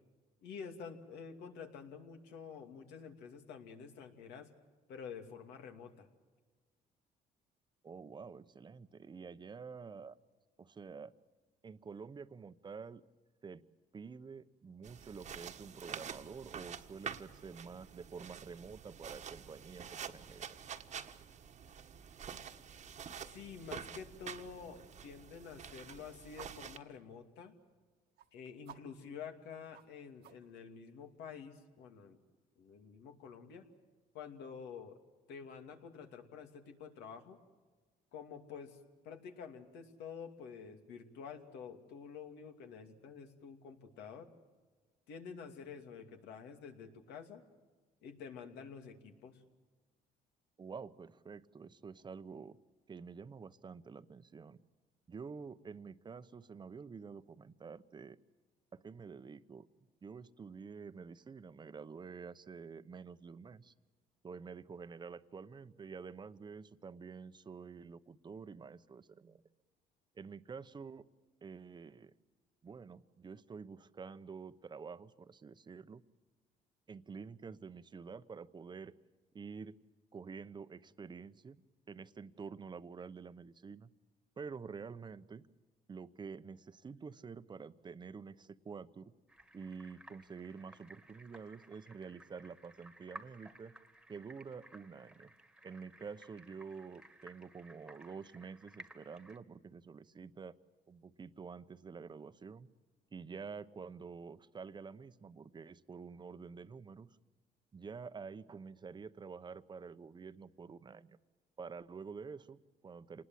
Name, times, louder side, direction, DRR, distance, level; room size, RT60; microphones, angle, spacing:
voice 1, 0.4-4.5 4.9-6.1 23.1-27.6 28.3-32.2 32.6-33.7 34.1-35.0 35.3-37.4 38.1-38.8 39.0-44.3 45.1-47.4 48.0-49.4, left 6 dB, 85° left, 5 dB, 2.6 m, -49 dB
voice 2, 7.8-10.2 10.6-11.1 11.6-13.0 13.4-13.6 13.9-20.5 50.6-52.6 52.9-54.6 55.1-58.2 58.7-59.7 60.0-63.7 64.2-69.4 70.1-71.0 71.4-72.1 72.6-76.0 76.9-78.9 79.3-79.8 80.1-83.9 84.4-85.5 85.9-89.1 89.5-93.7 94.1-95.3 95.6-100.5 100.9-102.7 103.1-107.1 107.7-111.2 111.6-113.2, right 5 dB, 25° right, 13 dB, 0.9 m, -48 dB
sound 1, 14.8-26.8, right 7 dB, 45° right, 1.4 m, -48 dB
sound 2, 24.2-30.6, right 10 dB, 75° right, 1.6 m, -64 dB
sound 3, 89.3-99.4, right 1 dB, 5° right, 1.7 m, -57 dB
27.0 x 20.0 x 7.8 m, 1.4 s
cardioid pair, 110°, 17 cm